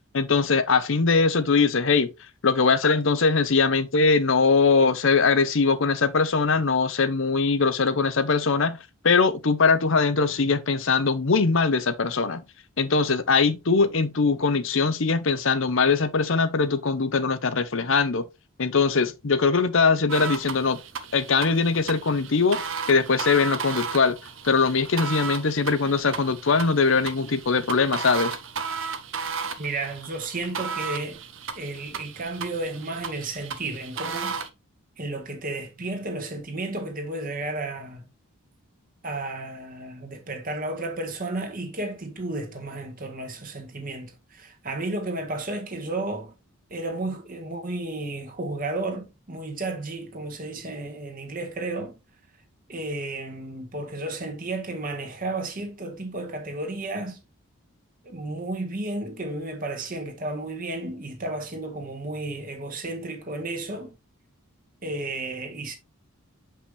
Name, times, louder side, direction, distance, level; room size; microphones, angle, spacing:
voice 1, 0.1-2.1 2.4-8.8 9.0-12.4 12.8-18.2 18.6-20.8 21.1-22.6 22.9-24.2 24.4-28.4, left 4 dB, 60° left, 0.7 m, -21 dB
Floppy disk drive - write, 20.1-34.5, right 6 dB, 60° right, 1.0 m, -34 dB
voice 2, 29.6-31.2 31.5-34.4 35.0-38.1 39.0-46.3 46.7-52.0 52.7-57.2 58.0-64.0 64.8-65.8, right 2 dB, 40° right, 1.6 m, -33 dB
7.1 x 5.6 x 3.3 m
head